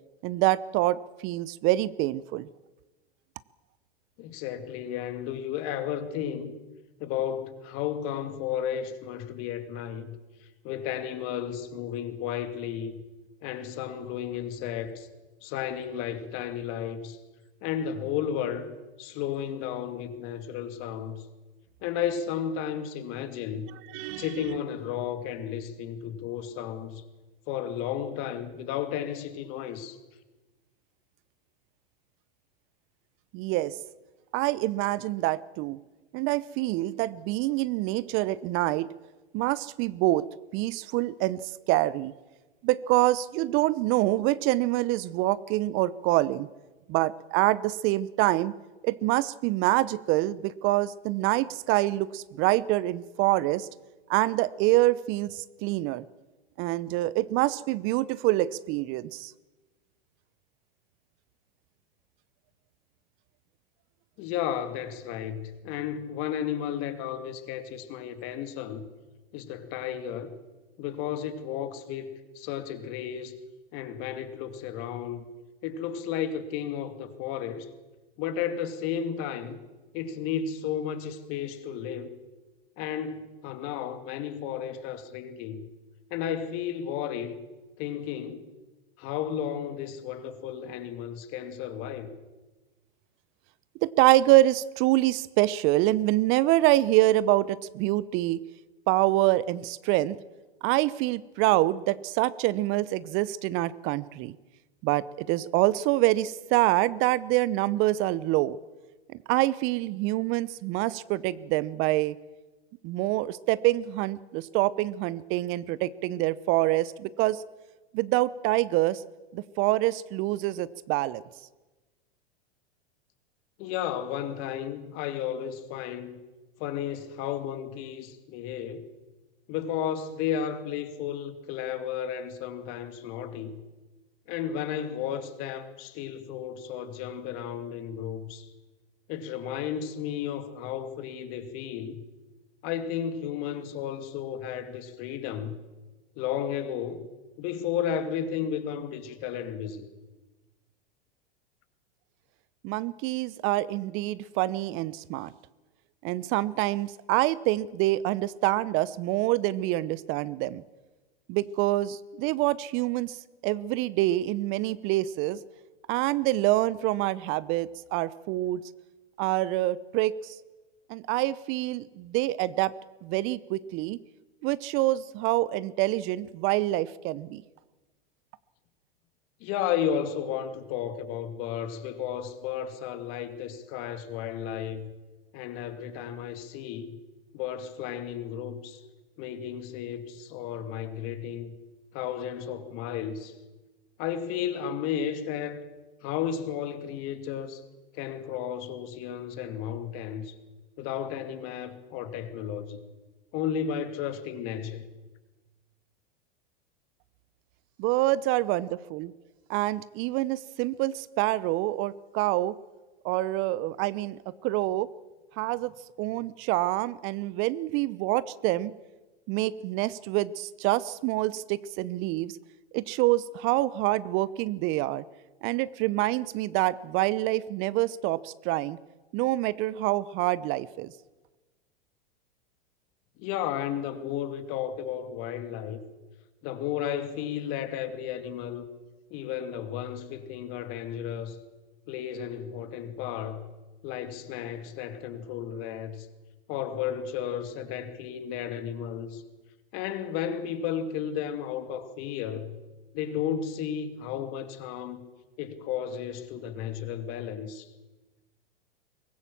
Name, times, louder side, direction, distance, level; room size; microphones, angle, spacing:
voice 1, 0.2-2.5 23.9-24.2 33.3-33.7 34.3-35.8 36.1-38.9 39.3-40.2 40.5-42.1 42.6-46.5 46.9-48.5 48.8-53.7 54.1-56.0 56.6-59.3 93.8-98.4 98.9-100.2 100.6-104.3 104.8-108.6 109.3-112.2 112.8-117.4 117.9-119.0 119.3-121.2 152.6-155.3 156.0-160.6 161.3-163.2 163.4-165.4 165.9-168.6 169.2-170.3 170.9-172.7 173.0-174.0 174.4-177.4 207.8-209.1 209.5-212.5 213.0-214.9 215.4-215.7 216.0-218.7 219.3-222.3 222.7-225.0 225.4-228.8 229.1-230.9, right 17 dB, 40° right, 0.8 m, -26 dB
voice 2, 4.2-6.5 7.0-10.2 10.6-13.0 13.4-15.1 15.4-17.2 17.6-18.7 19.0-21.3 21.8-23.7 24.1-27.0 27.5-30.0 64.2-68.8 69.3-70.4 70.8-73.4 73.7-75.2 75.6-77.7 78.2-79.6 79.9-82.1 82.8-85.7 86.1-87.4 87.8-88.5 89.0-92.1 123.6-126.2 126.6-128.9 129.5-133.6 134.3-138.5 139.1-142.0 142.6-145.5 146.2-147.1 147.4-149.9 179.4-184.9 185.3-187.0 187.3-188.8 189.2-191.6 191.9-193.3 194.0-195.6 196.0-197.6 197.9-200.3 200.8-202.8 203.3-204.9 233.2-235.8 236.4-238.7 239.1-241.4 241.9-243.5 243.8-246.1 246.5-249.2 249.7-252.6 252.9-255.1 255.4-257.7, left 9 dB, 45° left, 2.5 m, -33 dB
23.0 x 20.0 x 7.5 m
hypercardioid pair, 100°, 30 cm